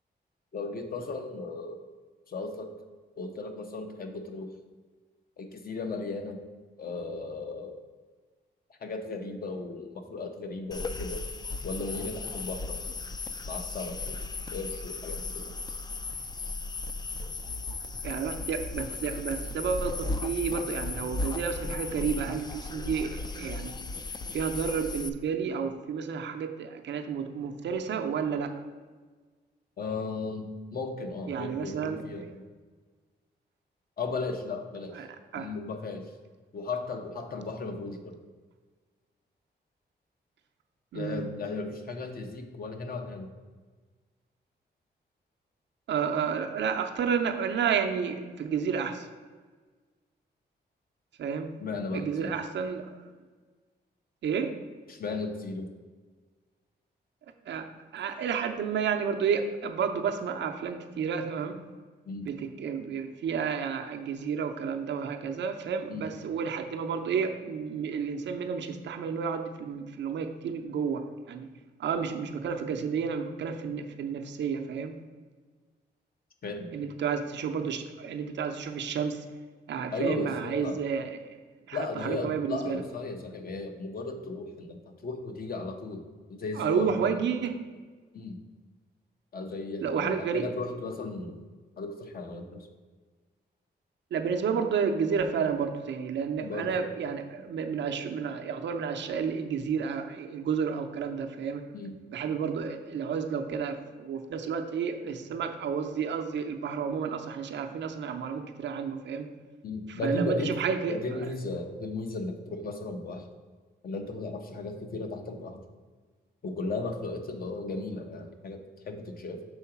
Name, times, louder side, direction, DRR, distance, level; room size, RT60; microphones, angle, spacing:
voice 1, 0.5-1.8 2.3-2.7 3.2-4.5 5.4-6.4 6.8-7.8 8.8-11.2 11.6-12.8 13.5-14.2 14.5-15.5 29.8-32.4 34.0-35.0 35.4-36.1 36.5-38.2 40.9-43.3 51.6-52.3 54.9-55.7 62.1-62.3 65.9-66.1 76.4-76.7 79.9-80.8 81.7-86.0 86.3-87.2 88.1-88.4 89.3-91.4 91.8-92.7 96.4-96.9 101.7-101.9 109.6-110.6 110.9-113.3 113.8-115.6 116.4-119.4, left 3 dB, 55° left, 5 dB, 0.9 m, -36 dB
sound 1, 10.7-25.1, left 3 dB, 25° left, 0.3 m, -36 dB
voice 2, 18.0-23.7 24.3-28.5 31.3-32.0 35.0-35.1 35.3-35.5 40.9-41.3 45.9-49.1 51.2-51.5 51.9-52.9 54.2-54.5 57.5-57.7 57.9-61.6 62.2-71.5 71.8-74.9 76.7-79.2 79.7-81.2 81.7-82.8 86.6-87.5 89.8-90.5 94.1-101.6 102.1-109.3 110.0-111.0, right 6 dB, 80° right, 5 dB, 0.6 m, -31 dB
6.3 x 3.8 x 5.8 m, 1.4 s
wide cardioid pair, 115°, 18 cm